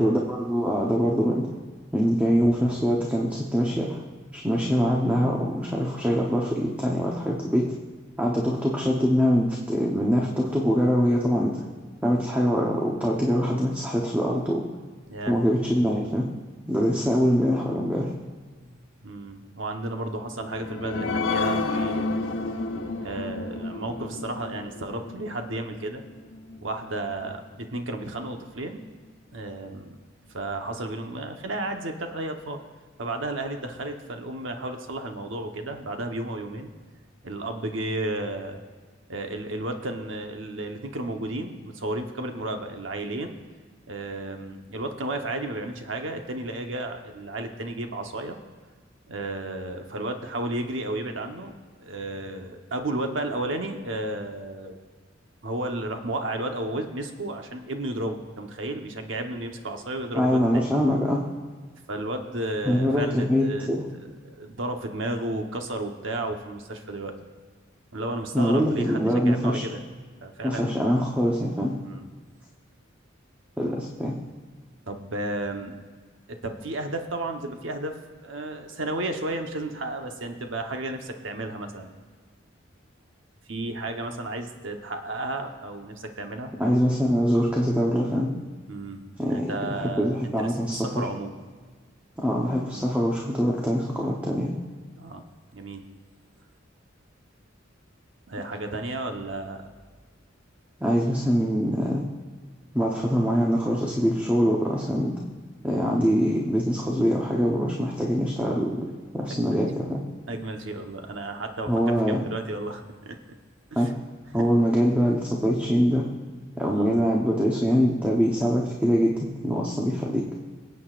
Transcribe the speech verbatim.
ده برضو آه، ده برضو من من جاي، وفي نفس الوقت كانت ست ماشية مش ماشية مع ابنها ومش عارف وشايلة أخبار في الإيد التانية ولا حاجة في البيت. عدى توك توك شد ابنها من منها في التوك توك وجرى، وهي طبعا عملت حاجة وطلعت تجري لحد ما اتسحلت في الأرض و- وما ياه. جابتش ابنها، يعني فاهم. ده لسه أول امبارح ولا امبارح. مم. وعندنا برضو حصل حاجة في البلد اللي احنا فيها، في آه، موقف الصراحة يعني استغربت ليه حد يعمل كده. واحدة اتنين كانوا بيتخانقوا، طفلين، آم، فحصل بينهم خناقة عادي زي بتاعت أي أطفال. فبعدها الأهالي اتدخلت، فالأم حاولت تصلح الموضوع وكده. بعدها بيوم أو يومين الأب جه، آه، آه، ال- الواد كان ال- الاتنين كانوا موجودين متصورين في كاميرا مراقبة العيلين. آم، الواد كان واقف عادي ما بيعملش حاجة. التاني لقاه جه، العيل التاني جه بعصاية. آه، فالواد حاول يجري او يبعد عنه. آه، ابو الواد بقى الاولاني آه، هو اللي راح موقع الواد او مسكه عشان ابنه يضربه. انت متخيل بيشجع ابنه انه يمسك العصايه ويضرب الواد أيوة أنا التاني؟ فاهمك أه. فالواد آه، الولد فعلا ات- كمية. اتضرب في دماغه وكسر وبتاع، وفي المستشفى دلوقتي. لو انا أنا بقول مستغرب لك ليه حد الولد يشجع ابنه على كده مفيهوش مفيهاش فعلا. أمان خالص، يعني فاهم. مم. للأسف يعني. طب آم، طب في اهداف طبعا، بتبقى في اهداف آه، سنويه شويه مش لازم تحققها، بس يعني تبقى حاجه نفسك تعملها مثلا. في حاجة مثلا عايز تحققها أو نفسك تعملها؟ عايز مثلا أزور كذا دولة، فاهم. امم يعني أنت يعني بحب بحب عامة انترست في السفر السفر. عموما. اه بحب السفر وأشوف دول تانية، ثقافات تانية. اه جميل. أي حاجة تانية ولا؟ عايز مثلا آه، بعد فترة معينة خلاص أسيب الشغل وأبقى مثلا آه، عندي بيزنس خاص بيا أو حاجة، ومبقاش محتاج إني أشتغل في نفس أجمل المجال كده، شيء. فاهم. أجمل شيء والله، أنا حتى بفكر في كده من هو دلوقتي والله. أي- هو المجال بقى السبلاي تشين ده، أو المجال اه اللي أنا بدرسه، يعني ده بيساعدك في كده جدا، إن هو أصلا بيخليك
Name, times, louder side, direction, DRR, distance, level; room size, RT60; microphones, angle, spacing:
voice 1, 0.0-1.5 1.9-4.0 4.3-7.7 8.2-11.6 12.0-14.7 15.3-16.3 16.7-18.1 60.1-61.2 62.6-63.8 68.3-69.6 70.4-71.8 73.6-74.2 86.6-88.3 89.2-91.1 92.2-94.5 100.8-102.0 102.7-105.2 105.6-108.9 109.1-110.0 111.7-112.2 113.7-113.9 114.3-116.0 116.6-120.2, equal, 10° right, -2 dB, 0.9 m, -23 dB
voice 2, 19.0-22.1 23.0-26.0 26.6-28.8 29.3-30.0 30.3-32.6 33.0-36.7 37.2-38.6 39.1-43.4 43.9-48.4 49.1-51.5 51.8-54.8 55.4-60.6 61.9-67.1 67.9-69.8 70.2-70.9 71.8-72.1 74.9-75.7 76.3-81.9 83.5-86.5 88.7-91.3 92.7-92.9 95.0-95.2 95.5-95.8 98.3-99.7 109.3-109.6 110.3-113.2 113.7-113.9 114.4-114.5 116.7-117.0, right 2 dB, 75° right, 5 dB, 1.0 m, -33 dB
sound 1, 20.2-27.3 27.8-27.9 28.2-28.3, left 3 dB, 75° left, 1.1 m, -31 dB
23.5 x 8.5 x 2.5 m, 1.5 s
head